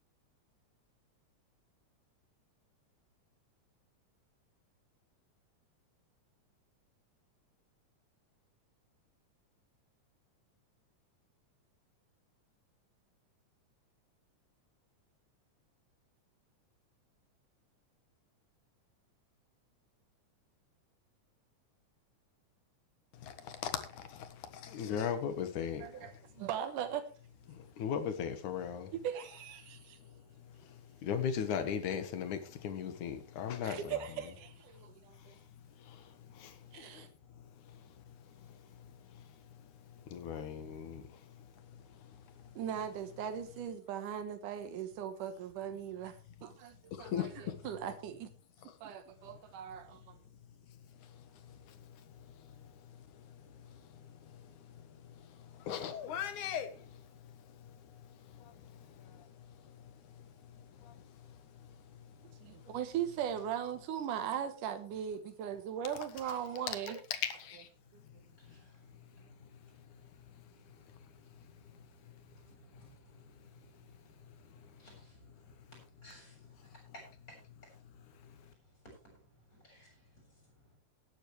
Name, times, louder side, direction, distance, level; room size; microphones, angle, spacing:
voice 1, 23.1-26.4 27.5-28.9 29.7-34.3 34.7-42.6 46.9-47.7 48.6-48.8 49.2-49.4 50.7-62.8 67.1-67.7 68.1-68.2 68.5-68.7 69.1-72.2 72.7-72.8 73.7-73.8 74.2-74.8 75.5-75.6 76.6-76.7 78.1-78.5, left 8 dB, 75° left, 2.8 m, -42 dB
voice 2, 25.8-26.1 26.4-27.0 29.0-30.0 33.6-35.4 36.7-37.1 42.6-46.1 46.4-48.3 48.8-50.2 62.4-67.0, right 9 dB, 85° right, 2.8 m, -39 dB
voice 3, 66.2-66.8 68.3-68.8 69.2-69.3 70.6-71.6 72.4-73.5 73.8-74.0 74.8-75.1 75.7-76.4 79.6-79.9, left 1 dB, 25° left, 7.6 m, -60 dB
19.0 x 10.0 x 3.2 m
omnidirectional pair, 3.5 m